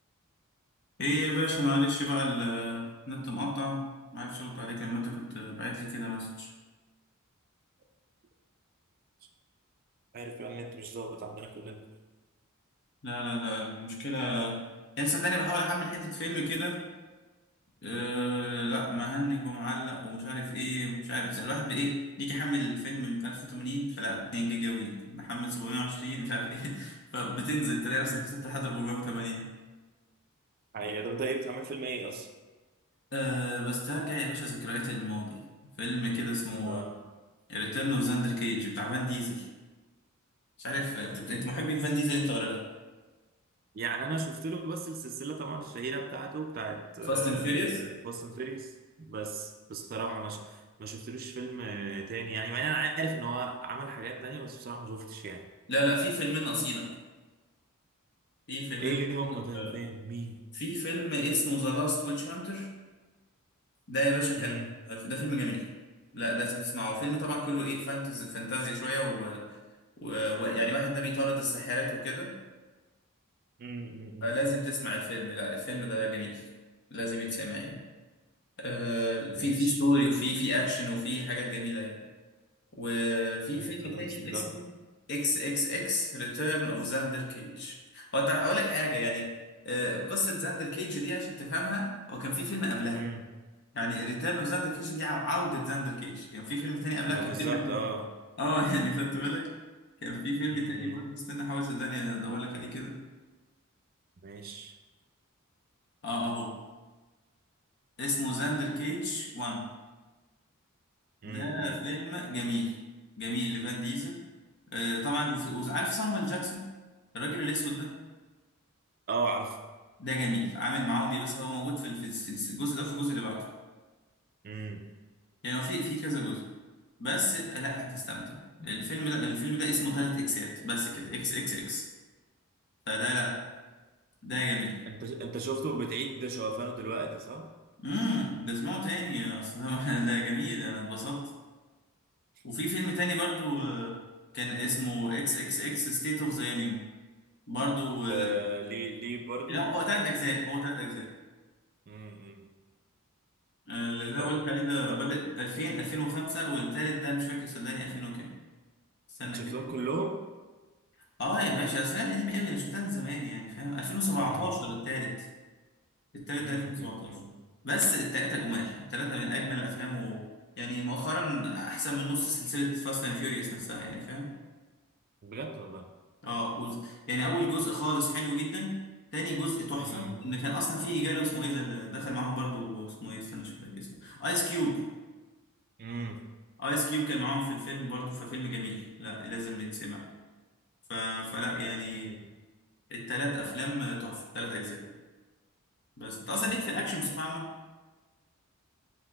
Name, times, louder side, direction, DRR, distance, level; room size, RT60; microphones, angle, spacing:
voice 1, 1.0-3.9 4.1-6.5 13.0-14.6 15.0-16.8 17.8-29.5 33.1-35.4 35.8-36.8 37.5-39.4 40.6-42.6 47.1-47.8 55.7-56.9 58.5-59.0 59.5-59.8 60.5-62.7 63.9-64.6 64.9-65.6 66.1-69.5 70.0-72.3 74.2-76.4 76.9-77.8 78.6-82.0 82.8-84.6 85.1-89.3 89.6-93.1 93.7-97.8 98.4-99.5 100.0-102.9 106.0-106.5 108.0-109.6 111.2-112.7 113.2-114.2 114.7-116.6 117.1-117.9 120.0-123.4 125.4-126.4 127.0-131.8 132.9-133.3 134.2-134.8 137.8-141.2 142.4-144.0 144.3-146.8 147.5-148.3 149.5-151.1 153.7-158.3 159.2-159.5 161.2-165.1 166.1-167.1 167.6-170.2 170.6-174.3 176.2-178.8 179.1-184.8 186.6-190.0 190.9-192.1 192.9-194.8 196.0-197.5, left 1 dB, 55° left, -1 dB, 0.9 m, -32 dB
voice 2, 10.1-11.8 28.1-28.2 30.7-32.3 36.7-37.1 43.7-48.7 49.0-55.4 58.8-60.4 64.4-64.7 73.6-74.3 79.4-79.8 83.5-84.5 92.9-93.2 97.1-98.1 100.5-101.0 104.2-104.7 111.2-111.8 119.1-119.6 124.4-124.8 134.9-137.5 148.1-149.6 151.9-152.4 154.2-154.3 154.9-155.0 159.3-160.2 164.2-164.6 166.4-167.3 175.2-175.9 179.8-180.2 185.8-186.2 192.0-192.2, right 3 dB, 45° right, 4 dB, 0.4 m, -36 dB
7.4 x 2.8 x 2.3 m, 1.2 s
head